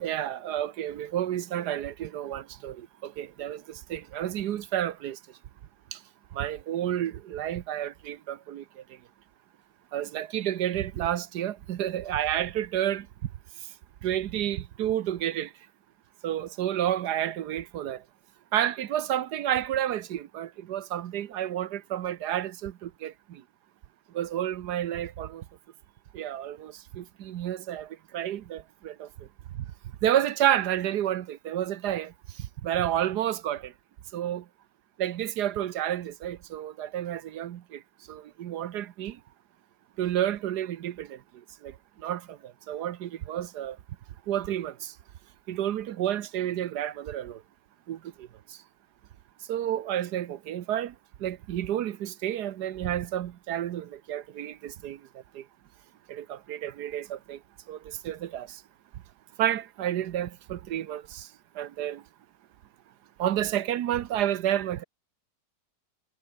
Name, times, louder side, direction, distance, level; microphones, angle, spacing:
voice 1, 0.0-5.2 5.9-6.0 6.3-8.6 9.9-13.1 14.0-15.5 16.2-18.0 18.5-23.4 24.1-25.4 26.1-29.1 30.0-32.1 32.6-33.7 34.1-34.4 35.0-37.8 38.1-39.2 40.0-41.2 41.6-41.7 42.0-43.8 44.3-44.9 45.5-47.4 47.9-48.3 49.5-50.9 51.2-55.0 55.3-55.4 56.1-57.4 57.7-58.5 59.4-61.3 61.6-62.0 63.2-64.8, right 11 dB, 70° right, 1.3 m, -30 dB
omnidirectional pair, 1.9 m